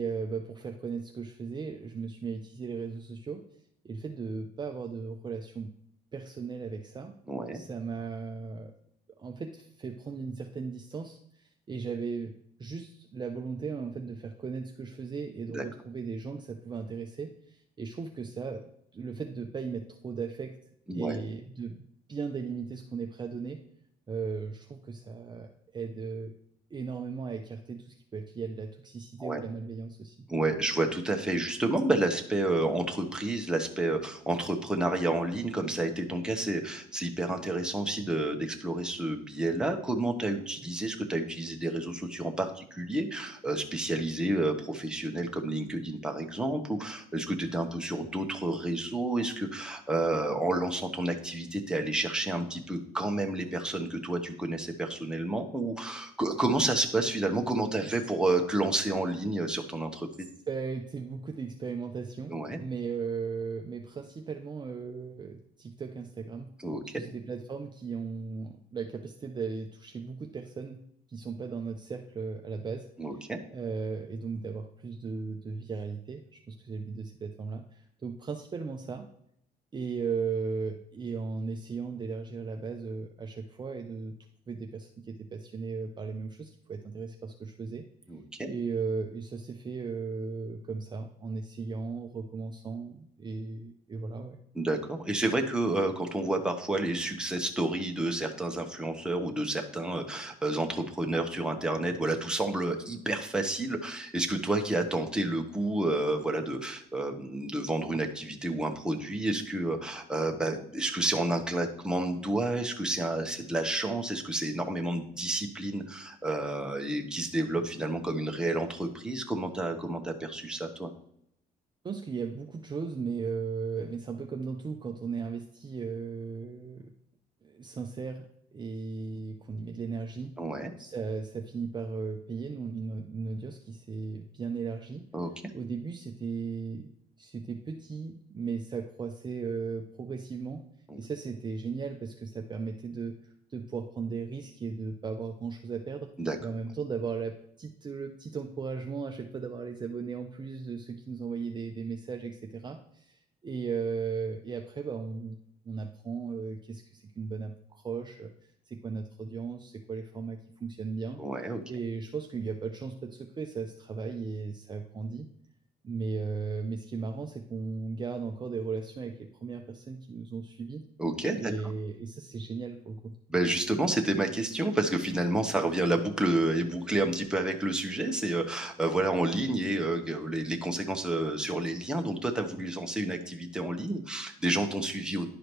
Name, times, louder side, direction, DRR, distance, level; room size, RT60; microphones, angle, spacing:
voice 1, 0.0-3.4 3.8-5.7 6.1-7.1 7.5-8.7 9.2-20.6 20.9-23.7 24.1-26.3 26.7-30.3 57.7-58.0 60.5-66.5 66.8-72.9 73.5-79.1 79.7-84.2 84.5-87.9 88.5-94.4 121.8-126.9 127.4-130.4 130.8-135.1 135.5-136.9 137.2-140.7 141.0-146.1 146.4-155.4 155.6-161.2 161.7-165.3 165.8-170.9 171.4-173.2, right 5 dB, 25° right, 4 dB, 0.6 m, -36 dB
voice 2, 7.3-7.6 15.5-15.6 20.9-21.2 29.2-29.4 30.3-60.3 62.3-62.6 66.6-67.0 73.0-73.4 88.1-88.5 94.5-120.9 130.4-130.7 135.1-135.3 140.9-141.0 146.2-146.4 161.2-161.6 171.0-171.7 173.3-185.4, right 2 dB, 5° right, 2 dB, 1.0 m, -30 dB
11.0 x 4.9 x 3.1 m, 0.71 s
cardioid pair, 110°, 17 cm